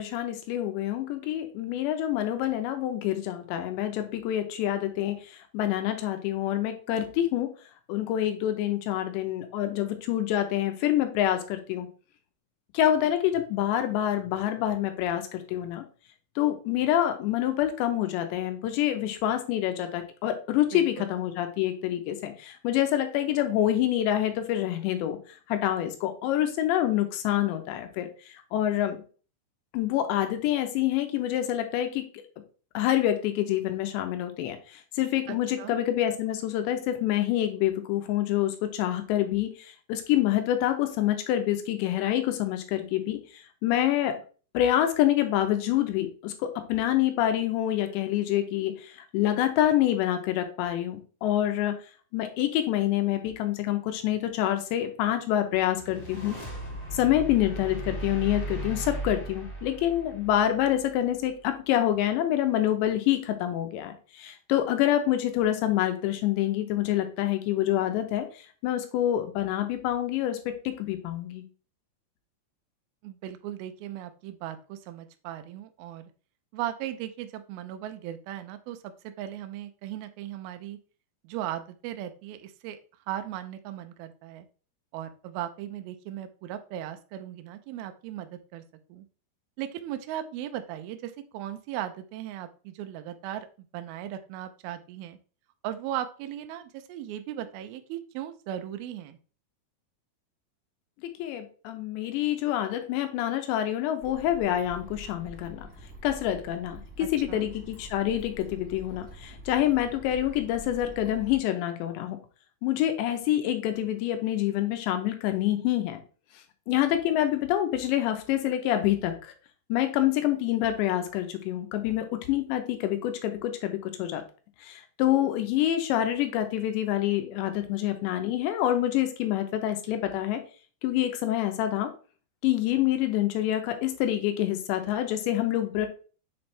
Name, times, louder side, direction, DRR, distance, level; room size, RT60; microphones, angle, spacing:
voice 1, 0.0-7.5 7.9-11.9 12.7-15.8 16.4-25.2 25.5-28.1 28.5-29.0 29.7-32.0 32.7-44.2 44.5-51.7 52.1-56.4 56.9-68.3 68.6-71.4 101.2-105.6 106.0-112.2 112.6-116.0 116.7-119.1 119.7-124.2 124.6-130.4 130.8-131.9 132.4-135.9, left 12 dB, 85° left, 7 dB, 3.0 m, -27 dB
voice 2, 20.7-21.2 35.3-35.8 73.0-76.1 76.5-80.8 81.2-82.8 83.1-84.5 84.9-88.6 88.9-89.1 89.6-93.5 93.7-95.2 95.6-99.2 107.0-107.5, right 12 dB, 90° right, 8 dB, 2.1 m, -37 dB
sound 1, 55.7-61.0, right 1 dB, 35° left, 1.3 m, -37 dB
Water-Fan, 104.0-111.4, right 1 dB, 40° right, 1.1 m, -46 dB
6.8 x 4.4 x 3.2 m, 0.38 s
omnidirectional pair, 5.0 m